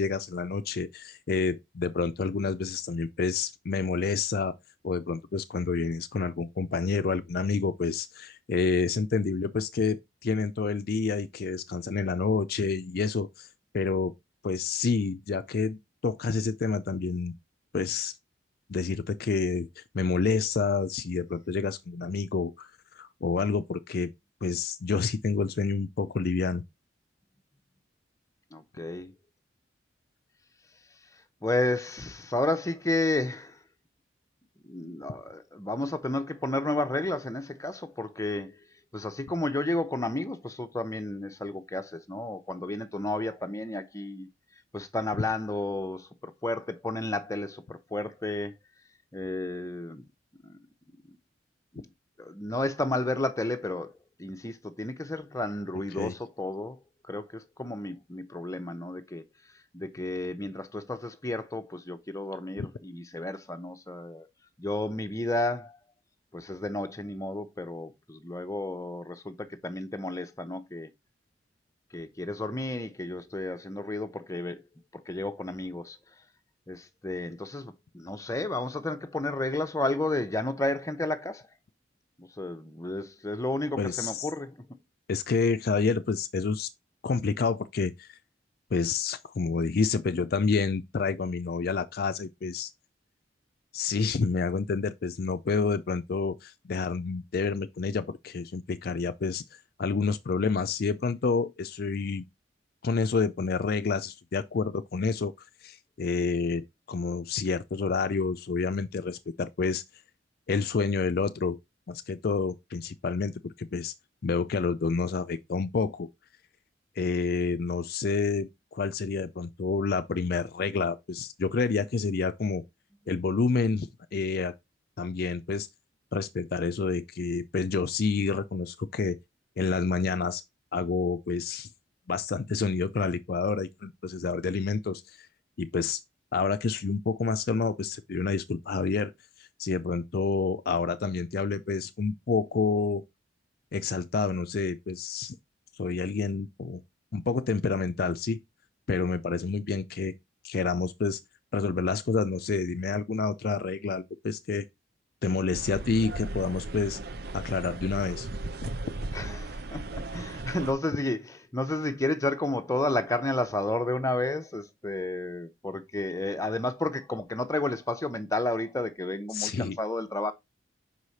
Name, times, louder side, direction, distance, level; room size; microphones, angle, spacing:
voice 1, 0.0-4.6 4.8-13.5 13.7-14.1 14.4-17.3 17.7-18.1 18.7-22.7 23.0-24.1 24.4-26.6 55.9-56.1 62.6-62.7 83.8-84.3 85.1-86.7 87.0-88.2 88.7-92.7 93.7-99.4 99.8-102.2 102.8-105.3 105.6-109.8 110.5-111.6 111.9-113.9 114.2-116.1 117.0-122.6 123.1-124.5 125.0-125.7 126.1-129.2 129.6-130.4 130.7-131.7 132.1-135.3 135.6-136.0 136.3-139.1 139.6-143.0 143.7-145.4 145.8-146.8 147.1-148.4 148.9-150.1 150.4-151.2 151.5-154.7 155.2-157.0 157.3-158.3 169.3-169.8, left 4 dB, 55° left, 0.4 m, -28 dB
voice 2, 28.5-29.1 31.4-33.5 34.7-38.6 38.9-44.3 44.7-48.5 49.1-50.0 50.4-50.5 51.7-51.8 52.2-53.9 54.2-56.8 57.1-59.2 59.7-64.3 64.6-65.7 66.3-70.9 71.9-74.6 74.9-76.0 76.7-81.4 82.4-84.5 159.1-159.9 160.1-161.2 161.5-170.3, left 2 dB, 15° left, 0.7 m, -32 dB
sound 1, 155.5-160.7, right 2 dB, 55° right, 0.6 m, -37 dB
5.6 x 4.8 x 4.1 m
head